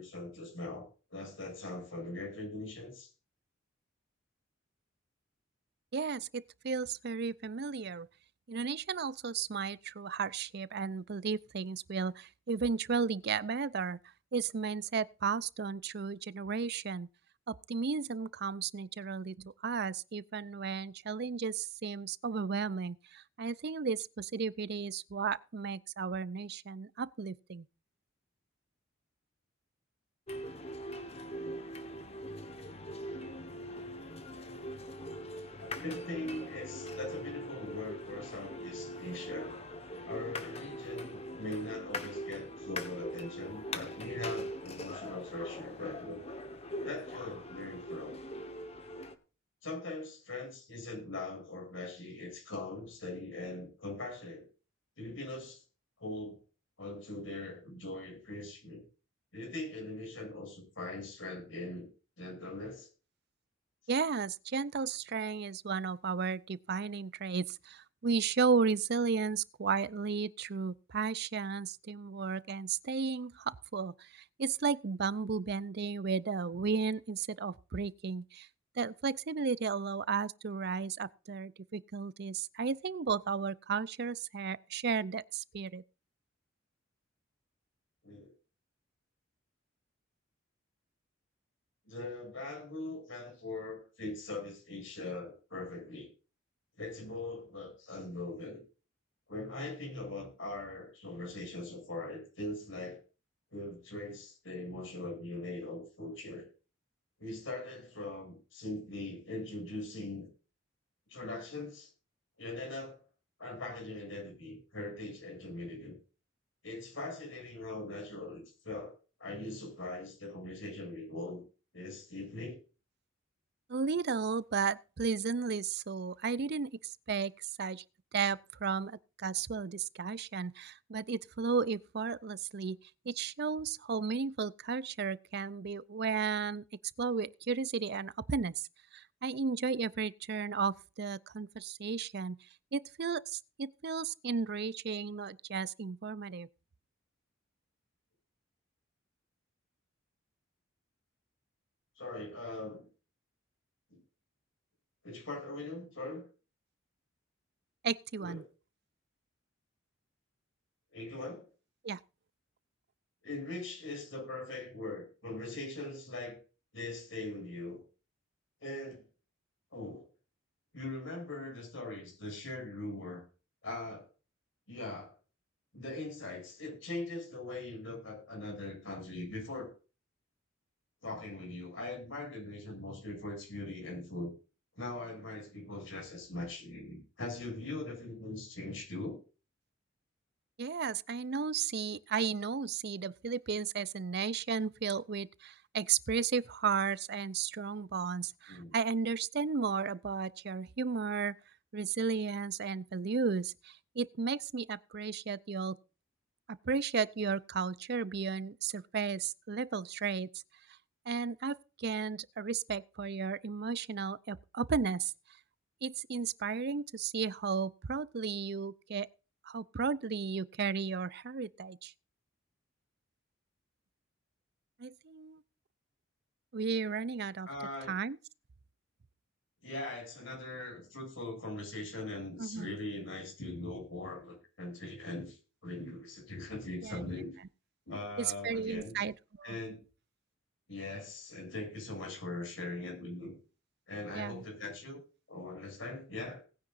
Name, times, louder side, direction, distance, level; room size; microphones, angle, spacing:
voice 1, 0.0-3.1 35.6-39.6 40.1-46.2 46.8-48.2 49.6-54.5 55.0-55.6 56.0-56.4 56.8-58.8 59.3-61.9 62.2-62.9 88.0-88.3 91.9-96.1 96.8-98.6 99.3-103.0 103.5-106.4 107.2-110.3 111.1-111.9 112.4-113.0 113.4-115.9 116.6-118.9 119.2-121.4 121.7-122.6 152.0-152.9 153.9-154.0 155.0-156.2 158.2-158.4 160.9-161.5 163.2-166.4 166.7-167.8 168.6-169.0 169.7-170.0 170.7-173.2 173.6-174.1 174.7-175.1 175.7-179.7 181.0-184.3 184.7-189.2 198.5-198.7 227.5-228.0 229.6-237.3 237.9-238.9 239.4-239.8 240.7-243.4 243.9-245.0 245.3-246.4, left 2 dB, 75° left, 7.2 m, -41 dB
voice 2, 5.9-8.1 8.5-14.0 14.3-17.1 17.5-27.7 63.9-78.5 78.8-85.8 123.7-126.7 127.1-127.3 127.6-127.8 128.1-132.8 133.1-136.6 137.0-138.5 138.9-142.4 142.7-146.5 157.8-158.4 161.8-162.0 190.6-201.4 201.7-205.8 206.5-210.3 211.1-215.1 215.8-219.1 219.4-221.9 224.8-225.4 226.5-227.5 227.9-228.2 232.4-232.8 236.8-237.0 238.2-239.6 244.1-244.4, right 5 dB, 55° right, 0.5 m, -34 dB
sound 1, 30.3-49.1, left 1 dB, 35° left, 1.3 m, -42 dB
19.0 x 9.6 x 2.6 m
head